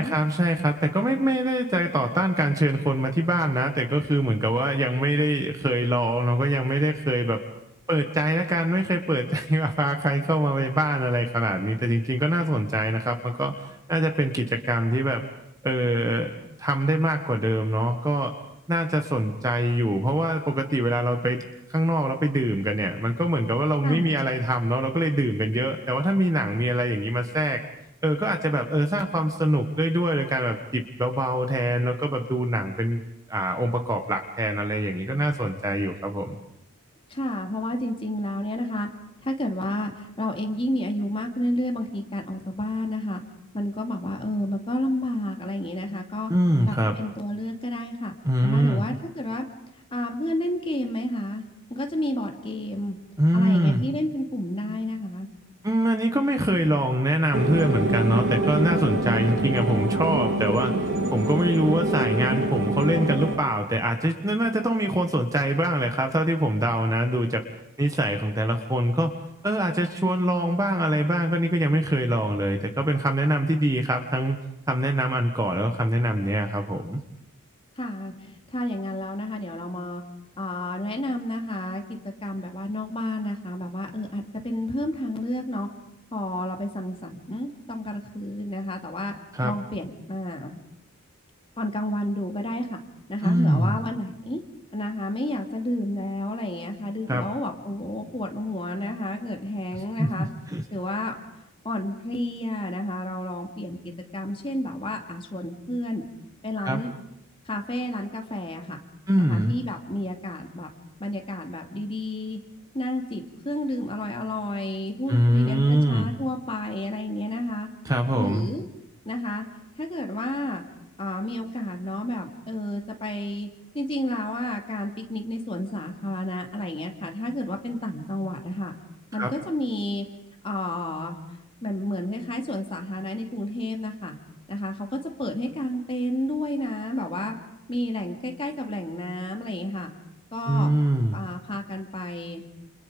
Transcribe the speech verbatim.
ครับใช่ครับแต่ก็ไม่ไม่ได้จะต่อต้านการเชิญคนมาที่บ้านนะแต่ก็คือเหมือนกับว่ายังไม่ได้เคยลองเราก็ยังไม่ได้เคยแบบเปิดใจแล้วกันไม่เคยเปิดใจว่าพาใครเข้ามาในบ้านอะไรขนาดนี้แต่จริงๆก็น่าสนใจนะครับมันก็น่าจะเป็นกิจกรรมที่แบบเอ่อทำได้มากกว่าเดิมเนาะก็น่าจะสนใจอยู่เพราะว่าปกติเวลาเราไปข้างนอกแล้วไปดื่มกันเนี่ยมันก็เหมือนกับว่าเราไม่มีอะไรทำเนาะเราก็เลยดื่มกันเยอะแต่ว่าถ้ามีหนังมีอะไรอย่างงี้มาแทรก เออก็อาจจะแบบเออสร้างความสนุกได้ด้วยโดยการแบบจิบเบาๆแทนแล้วก็แบบดูหนังเป็นอ่าองค์ประกอบหลักแทนอะไรอย่างงี้ก็น่าสนใจอยู่ครับผมค่ะเพราะว่าจริงๆแล้วเนี่ยนะคะถ้าเกิดว่าเราเองยิ่งมีอายุมากขึ้นเรื่อยๆบางทีการออกจากบ้านน่ะค่ะมันก็แบบว่าเออมันก็ลำบากอะไรอย่างงี้นะคะก็อืมปรับครับมาเป็นตัวเลือกก็ได้ค่ะอืนะคะหมรือว่าถ้าเกิดว่าอ่าเพื่อนเล่นเกมไหมคะมันก็จะมีบอร์ดเกมอือะไรอย่างม เงี้ยที่เล่นเป็นกลุ่มได้นะคะอืมอันนี้ก็ไม่เคยลองแนะนำเพื่อนเหมือนกันเนาะแต่ก็น่าสนใจจริงๆอะผมชอบแต่ว่าผมก็ไม่รู้ว่าสายงานผมเขาเล่นกันหรือเปล่าแต่อาจจะน่าจะต้องมีคนสนใจบ้างแหละครับเท่าที่ผมเดานะดูจากนิสัยของแต่ละคนก็เอออาจจะชวนลองบ้างอะไรบ้างก็นี่ก็ยังไม่เคยลองเลยแต่ก็เป็นคำแนะนำที่ดีครับทั้งคำแนะนำอันก่อนแล้วก็คำแนะนำเนี้ยครับผมค่ะถ้าอย่างงั้นแล้วนะคะเดี๋ยวเรามาอ่าแนะนำนะคะกิจกรรมแบบว่านอกบ้านนะคะแบบว่าเอออาจจะเป็นเพิ่มทางเลือกเนาะพอเราไปสังสรรค์ตอนกลางคืนนะคะแต่ว่าครับลองเปลี่ยนอ่า ตอนกลางวันดูก็ได้ค่ะนะคะอืเผื่อมว่าวันไหนนะคะไม่อยากจะดื่มแล้วอะไรอย่างเงี้ยค่ะดื่มครับแล้วแบบโอ้โหปวดหัวนะคะเกิดแฮงก์นะคะหรือว่าอ่อนเพลียนะคะเราลองเปลี่ยนกิจกรรมเช่นแบบว่าอ่ะชวนเพื่อนไปคร้านรับคาเฟร้านกาแฟค่ะอืนะมคะที่แบบมีอากาศแบบบรรยากาศแบบดีๆนั่งจิบเครื่องดื่มอร่อยๆพูดอืคุยกันช้ามๆทั่วไปอะไรอย่างเงี้ยนะคะครับผมหรือนะคะถ้าเกิดว่าอ่ามีโอกาสเนาะแบบเออจะไปจริงๆแล้วอะการปิกนิกในสวนสาธารณะอะไรอย่างเงี้ยค่ะถ้าเกิดว่าเป็นต่างจังหวัดอะค่ะมัคนรับก็จะมีเอ่อเหมือนเหมือนคล้ายๆสวนสาธารณะในกรุงเทพน่ะค่ะนะคะเขาก็จะเปิดให้กางเต็นท์ด้วยนะแบบว่ามีแหล่งใกล้ๆกับแหล่งน้ำอะไรอย่างงี้ค่ะก็อืมอ่าพากันไป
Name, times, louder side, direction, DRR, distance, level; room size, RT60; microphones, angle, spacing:
voice 1, 0.0-7.4 7.9-13.5 13.9-15.2 15.6-16.3 16.6-18.3 18.7-21.4 21.7-27.6 28.0-33.0 33.3-36.4 46.3-46.9 48.2-48.9 53.2-53.8 55.6-60.7 61.1-67.4 67.8-69.1 69.4-74.4 74.7-77.0 89.3-89.6 93.2-93.8 97.1-97.2 100.0-100.6 106.6-106.8 109.1-109.6 115.1-116.1 117.8-118.5 129.1-129.3 140.5-141.2, right 1 dB, 15° right, 6 dB, 1.5 m, -24 dB
voice 2, 23.8-24.2 37.1-38.9 39.2-43.2 43.5-46.3 46.6-48.1 48.4-49.4 49.9-51.4 51.7-53.0 53.3-55.3 77.8-80.0 80.4-85.7 86.1-89.1 89.4-90.5 91.6-92.8 93.1-94.4 94.7-100.3 100.7-101.1 101.6-106.0 106.4-106.9 107.4-108.8 109.2-110.7 111.0-112.4 112.7-117.7 118.1-118.6 119.0-119.5 119.8-120.6 121.0-123.5 123.7-128.7 129.1-130.1 130.4-131.2 131.6-134.2 134.5-137.3 137.7-139.9 140.3-140.7 141.1-142.4, left 1 dB, 25° left, 3 dB, 2.7 m, -30 dB
sound 1, 57.3-63.4, right 2 dB, 60° right, 3.0 m, -25 dB
29.5 x 28.5 x 5.2 m, 0.80 s
head